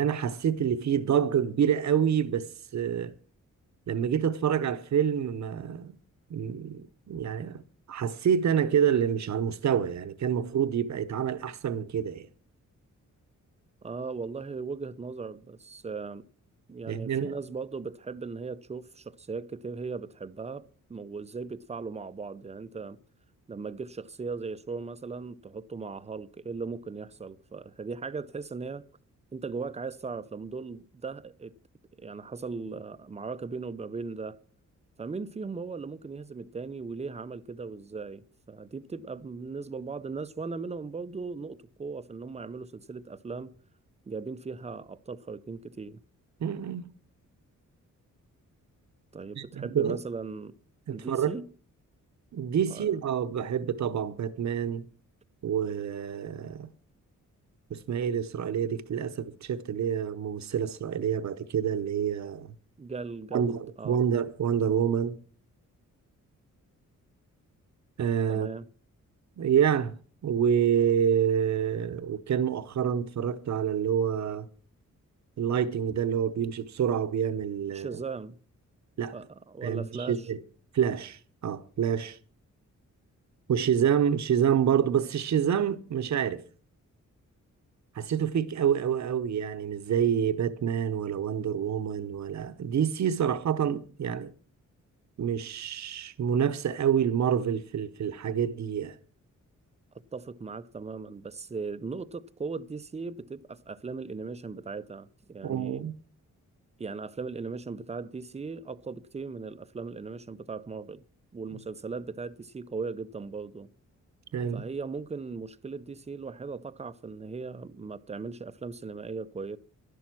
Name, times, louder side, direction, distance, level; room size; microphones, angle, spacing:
voice 1, 0.0-3.2 3.9-6.0 6.3-7.6 7.9-12.3 16.9-17.3 46.4-46.9 49.4-50.0 50.9-51.4 52.3-54.9 55.4-56.7 57.7-62.5 63.3-65.2 68.0-68.5 69.4-70.0 70.2-74.5 75.4-77.9 79.0-79.2 79.6-80.4 80.7-82.2 83.5-86.4 87.9-94.3 95.2-99.0 105.4-106.0 114.3-114.6, right 8 dB, 60° right, 0.9 m, -27 dB
voice 2, 13.8-16.3 16.7-23.0 23.5-28.9 29.3-31.6 32.0-34.4 35.0-43.5 44.1-46.0 49.1-50.5 50.9-51.4 52.7-52.9 62.8-64.0 68.3-68.7 77.7-78.4 79.1-80.3 100.1-105.8 106.8-111.0 111.3-113.7 114.5-119.6, right 4 dB, 20° right, 0.6 m, -38 dB
11.5 x 11.5 x 6.1 m
wide cardioid pair, 150°, 31 cm